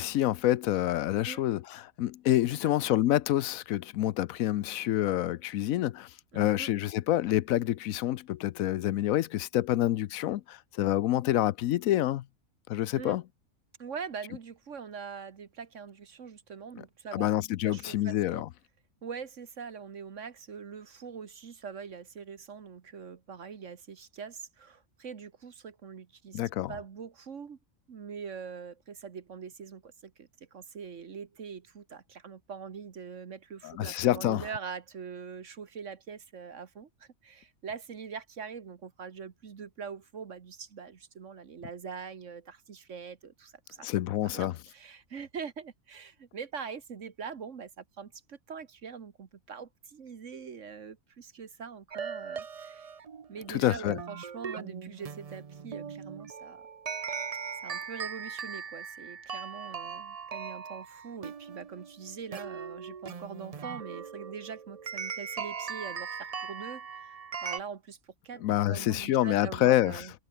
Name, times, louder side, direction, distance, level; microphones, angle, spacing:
voice 1, 0.0-12.2 12.7-13.2 17.1-18.5 26.3-26.7 33.6-34.4 43.8-44.5 53.5-54.0 68.4-70.0, left 13 dB, 90° left, 1.0 m, -27 dB
voice 2, 6.3-6.7 13.0-13.2 13.8-17.3 17.6-18.4 19.0-26.4 26.7-27.6 27.9-43.9 44.2-52.9 53.3-56.7 57.6-68.0 68.2-70.1, right 6 dB, 60° right, 1.6 m, -43 dB
sound 1, 51.9-67.6, right 6 dB, 40° right, 0.6 m, -39 dB
omnidirectional pair, 1.4 m